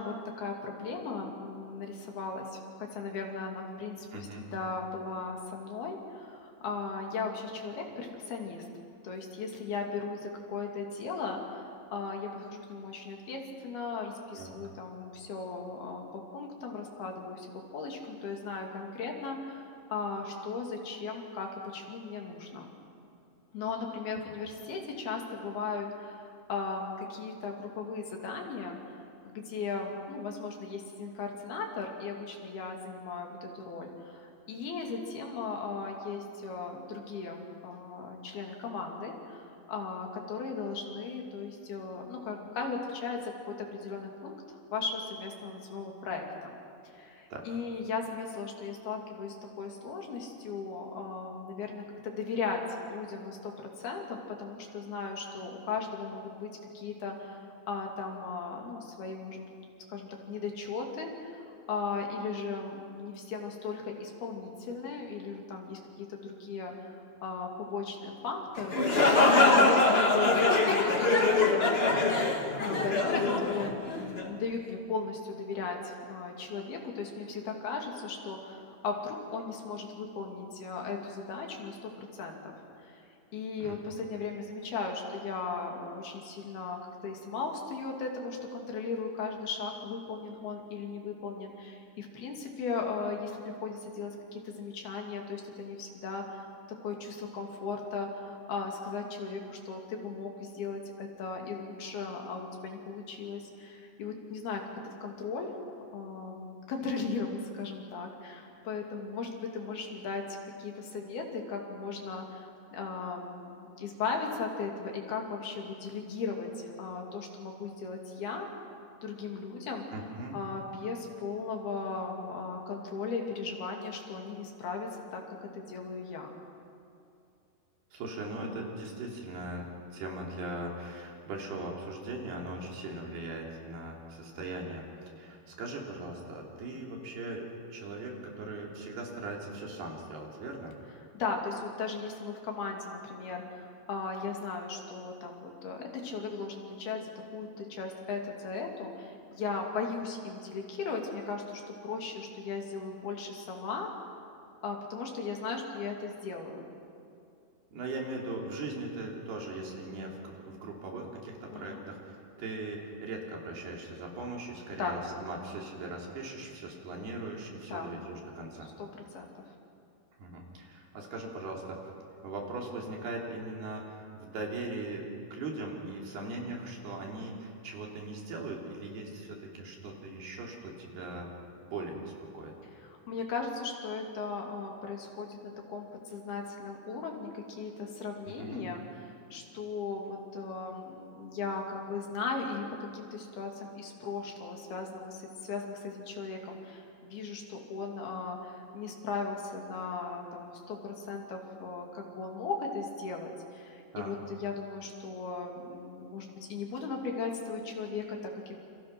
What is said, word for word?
вот такая проблема м, нарисовалась, хотя, наверное, она, в принципе, Мгм. всегда была со мной. А, я вообще человек-перфекционист. То есть, если я берусь за какое-то дело, а, я подхожу к нему очень ответственно, расписываю Так. там все по пунктам, раскладываю все по полочкам, то есть знаю конкретно, а, что, зачем, как и почему мне нужно. Но, например, в университете часто бывают ам, какие-то групповые задания, где, ну, возможно, есть один координатор, и обычно я занимаю вот эту роль. И затем а, а, есть а, другие а, члены команды, а, которые должны, то есть, э, ну, как бы каждый отвечает за какой-то определенный пункт вашего совместного назового проекта. И Так. я заметила, что я сталкиваюсь с такой сложностью, а, наверное, как-то доверять людям на сто процентов, потому что знаю, что у каждого могут быть какие-то а, там, а, ну, свои, может быть, скажем так, недочеты, а, или же м, не все настолько исполнительные, или же там есть какие-то другие а, побочные факторы, которые ну да, которые не дают мне полностью доверять, а, человеку. То есть мне всегда кажется, что, а вдруг он не сможет выполнить, а, эту задачу на сто процентов. И вот в Мгм. последнее время замечаю, что я очень сильно как-то и сама устаю от этого, что контролирую каждый шаг, выполнен он или не выполнен. И в принципе, э, если приходится делать какие-то замечания, то есть это не всегда такое чувство комфорта, а, сказать человеку, что ты бы мог сделать это и лучше, а у тебя не получилось. И вот не знаю, как этот контроль ам, контролировать, скажем так. Поэтому, может быть, ты можешь мне дать какие-то советы, как можно ам, избавиться от этого и как вообще вот делегировать, а, то, что могу сделать я, другим людям, Мгм. а, без полного, а, контроля и переживания, что они не справятся так, как это делаю я. Слушай, ну это действительно тема для большого обсуждения, она очень сильно влияет на состояние. Скажи, пожалуйста, а ты вообще человек, который всегда старается все сам сделать, верно? Да, то есть вот даже если мы в команде, например, а, я знаю, что там вот, э, этот человек должен отвечать за такую-то часть, этот за эту, я боюсь им делегировать. Мне кажется, что проще, что я сделаю больше сама, а, потому что я знаю, что я это сделаю. Но я имею в виду, в жизни ты тоже, если не в, г- в групповых каких-то Мгм. проектах, ты редко обращаешься за помощью, скорее Да, сама все себе распишешь, все спланируешь и все да, доведешь до конца. сто процентов. Мгм. А скажи, пожалуйста, вопрос возникает именно в доверии к людям и в сомнениях, что они чего-то не сделают, или есть все-таки что-то еще, что тебя более беспокоит? Мне кажется, что это, а, происходит на таком подсознательном уровне, какие-то Мгм. сравнения, что вот, ам, я как бы знаю или по каким-то ситуациям из прошлого, связанного с эт связанных с этим человеком, вижу, что он, а, не справился на там сто процентов, а, как бы он мог это сделать. И вот Так. я думаю, что, м, может быть, и не буду напрягать этого человека, так как я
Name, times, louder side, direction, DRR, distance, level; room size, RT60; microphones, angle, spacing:
voice 1, 0.0-2.5 2.8-4.1 4.5-8.6 9.0-16.1 16.3-22.7 23.5-44.4 44.7-46.5 46.8-52.6 52.9-56.5 56.7-59.5 59.9-69.1 69.4-71.8 72.6-82.5 82.8-83.1 83.3-96.5 96.8-105.5 105.9-118.5 119.0-119.9 120.3-125.2 125.5-126.3 141.1-153.9 154.6-156.7 161.5-161.8 164.8-165.0 167.7-167.9 168.6-169.3 182.8-208.5, left 4 dB, 70° left, 1 dB, 4.4 m, -37 dB
voice 2, 4.1-4.5 14.3-14.6 47.3-47.4 83.6-83.8 119.9-120.4 127.9-140.8 157.7-168.7 170.2-171.9 172.2-181.3 181.6-182.5 188.3-188.7 203.9-204.2, right 2 dB, 70° right, -1 dB, 5.3 m, -40 dB
sound 1, 68.6-74.3, left 3 dB, 30° left, 1.0 m, -24 dB
28.5 x 28.0 x 6.1 m, 2.5 s
omnidirectional pair, 4.7 m